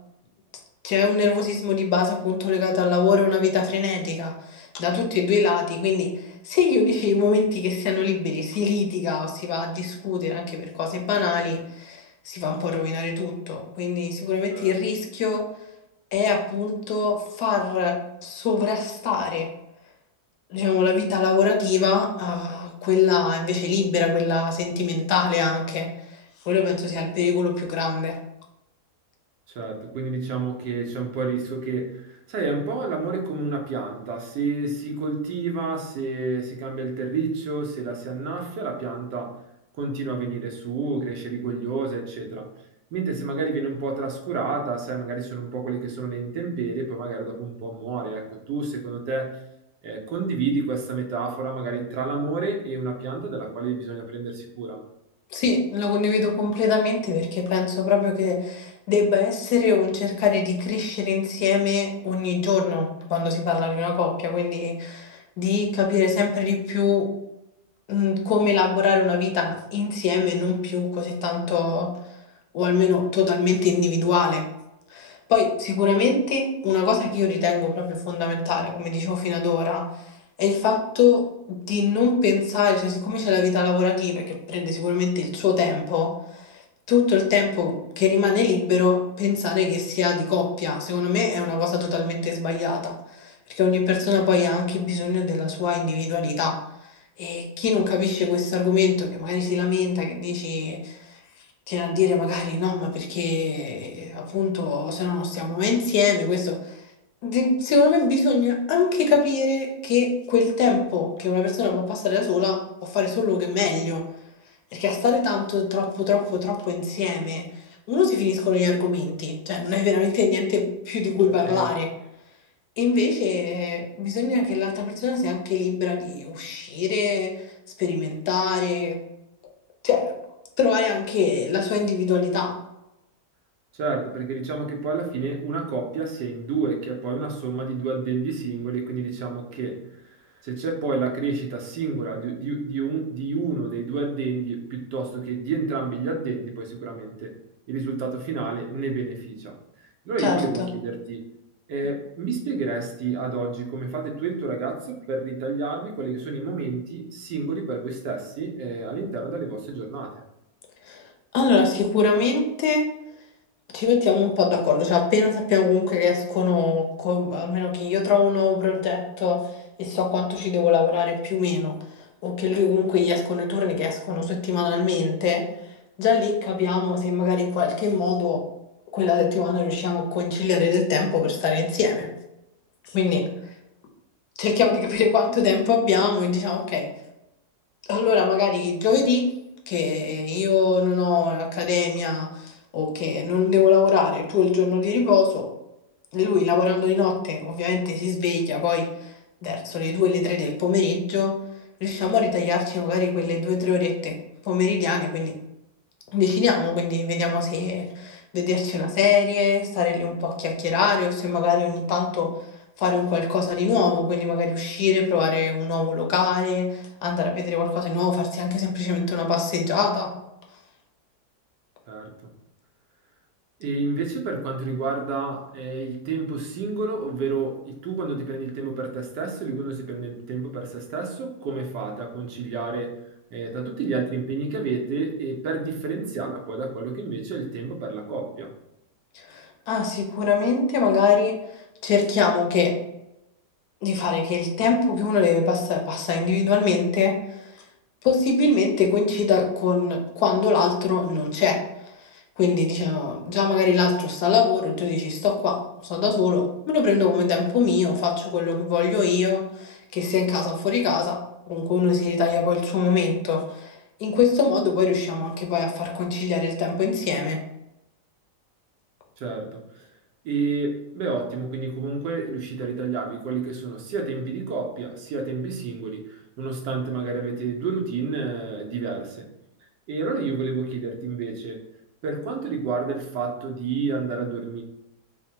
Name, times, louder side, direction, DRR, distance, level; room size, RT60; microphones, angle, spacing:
voice 1, 0.8-15.4 16.1-19.5 20.5-25.9 26.5-28.2 55.3-67.1 67.9-71.9 72.5-74.4 74.9-79.9 80.4-86.6 86.9-96.6 97.2-101.0 101.7-106.8 107.2-114.0 114.7-117.5 117.9-121.9 122.8-127.3 127.8-129.0 129.8-130.2 130.6-132.5 150.2-150.7 160.9-161.0 161.3-162.8 163.7-175.4 176.0-178.4 178.9-182.1 182.9-183.2 184.4-186.9 187.9-189.3 189.7-195.5 196.1-199.1 199.4-201.4 201.8-204.2 204.5-205.3 206.1-212.3 212.8-220.1 239.1-241.4 241.8-242.8 243.8-247.4 248.0-251.6 252.4-263.7 264.0-267.4, left 5 dB, 75° left, 2 dB, 1.1 m, -23 dB
voice 2, 29.5-39.4 39.7-42.5 42.9-49.4 49.8-54.8 121.3-121.7 133.7-140.2 140.4-147.3 147.7-149.5 150.0-151.2 151.7-160.1 221.9-222.3 223.6-233.0 233.3-238.5 269.2-269.8 270.2-279.3 279.9-281.6 282.0-284.6, right 4 dB, 85° right, 2 dB, 1.2 m, -29 dB
3.4 x 2.1 x 2.7 m, 0.88 s
omnidirectional pair, 1.8 m